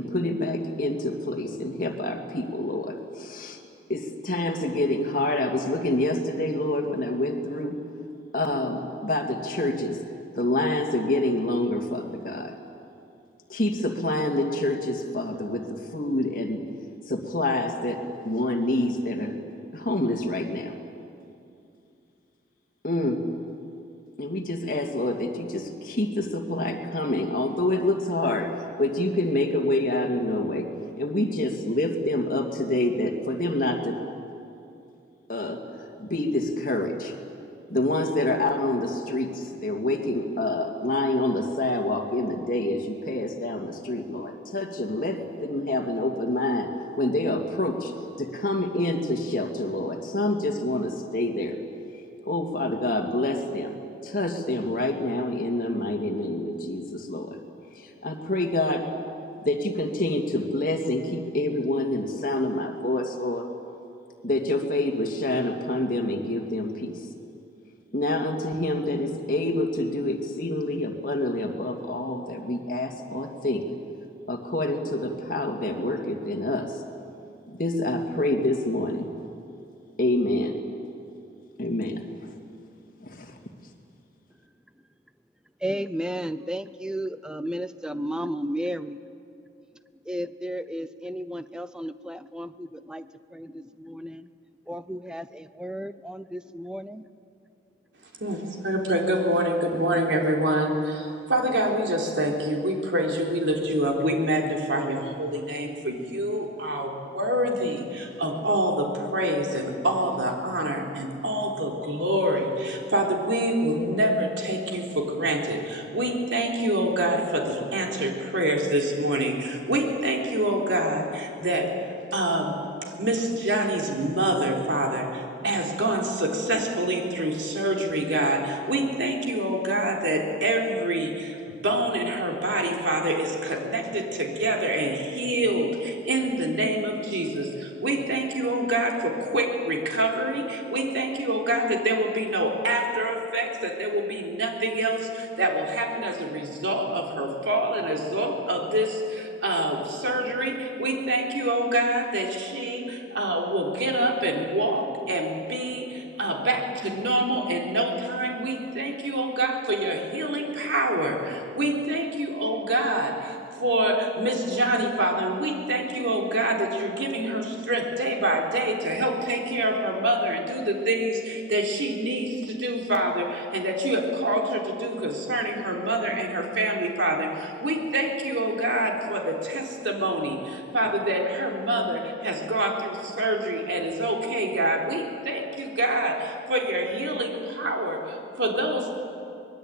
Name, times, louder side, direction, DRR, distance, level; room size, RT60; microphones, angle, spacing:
voice 1, 0.0-3.6 3.9-7.8 8.3-10.0 10.3-12.5 13.5-16.6 17.1-19.4 19.7-20.7 22.8-23.2 24.2-28.5 28.8-30.7 31.0-34.0 35.3-35.6 36.0-37.1 37.7-46.7 47.0-47.9 48.2-51.6 52.2-53.8 54.0-57.4 57.8-58.8 59.4-63.4 64.2-67.0 67.9-73.6 74.3-76.7 77.5-79.1 80.0-80.6 81.6-82.0 83.0-83.4, left 1 dB, 50° left, 3 dB, 2.3 m, -27 dB
voice 2, 85.6-89.1 90.1-93.1 93.3-94.3 94.7-97.0, equal, 5° right, 12 dB, 0.6 m, -33 dB
voice 3, 98.2-121.7 122.1-131.4 131.6-188.9, right 1 dB, 85° right, 1 dB, 3.8 m, -26 dB
24.0 x 21.0 x 9.1 m, 2.6 s
head